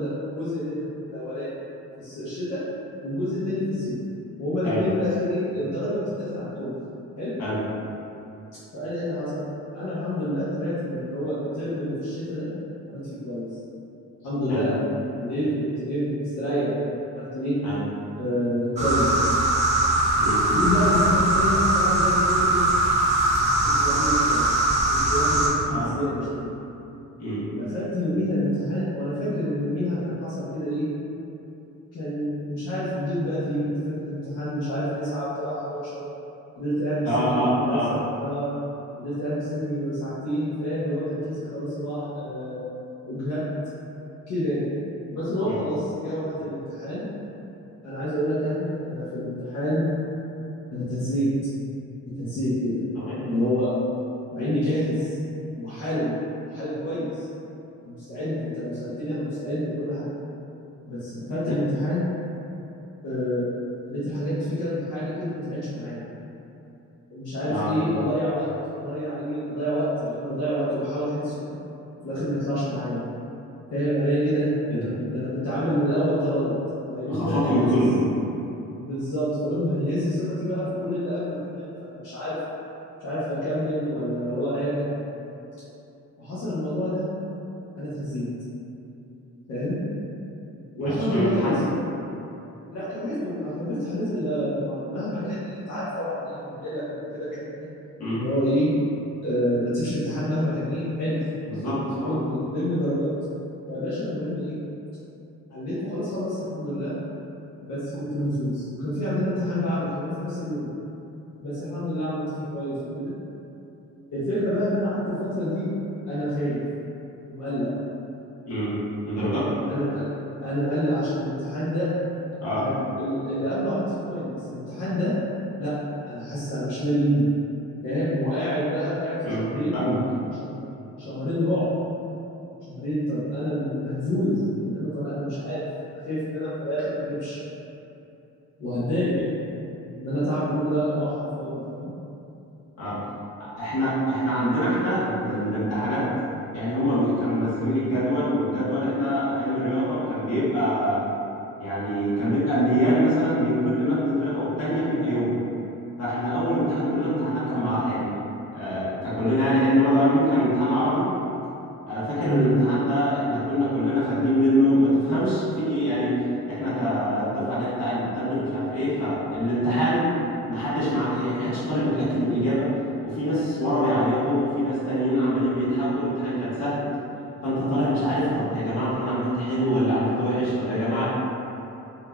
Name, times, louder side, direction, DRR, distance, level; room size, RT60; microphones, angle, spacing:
voice 1, 0.0-1.6 2.0-2.7 3.0-4.0 4.4-6.7 7.2-7.4 8.7-9.5 9.7-12.5 12.9-13.4 14.2-14.9 15.2-17.6 18.2-19.3 20.5-22.8 23.6-24.6 24.9-26.6 27.5-30.9 31.9-36.0 36.6-38.5 39.0-42.6 43.1-43.6 44.3-44.8 45.1-47.0 47.8-49.9 50.7-51.4 52.2-52.8 53.2-53.8 54.3-55.2 55.5-56.2 56.5-57.3 57.8-60.1 60.8-62.1 63.0-63.5 63.9-66.0 67.1-71.6 72.0-73.0 73.7-76.6 76.9-77.8 78.8-82.4 83.0-84.9 86.2-87.1 87.8-88.3 89.5-89.8 90.7-91.8 92.7-97.7 98.1-98.7 99.2-101.2 102.0-103.2 103.7-104.6 105.5-107.0 107.6-110.7 111.4-113.1 114.1-115.7 116.1-116.7 117.3-117.7 119.7-120.1 120.4-122.0 122.5-125.2 125.6-127.3 127.8-129.8 130.4-130.7 131.0-131.8 132.7-137.4 138.6-139.3 140.0-141.9 162.2-162.7, equal, 80° left, -12 dB, 0.8 m, -27 dB
cicada crickets, 18.8-25.5, right 1 dB, 25° right, 0.5 m, -21 dB
voice 2, 37.0-37.9 45.4-45.6 52.9-53.2 67.5-67.7 74.7-74.8 77.1-78.0 90.8-91.6 98.0-98.2 101.4-102.1 118.5-118.7 119.0-119.5 122.4-122.6 129.2-129.5 129.7-130.0 142.8-143.0 143.4-146.1 146.5-151.0 151.6-155.3 156.0-158.1 158.5-161.1 161.9-166.2 166.5-170.1 170.5-172.7 173.0-176.8 177.4-181.1, equal, 55° left, -11 dB, 1.3 m, -24 dB
2.8 x 2.5 x 2.3 m, 2.8 s
cardioid pair, 90°, 30 cm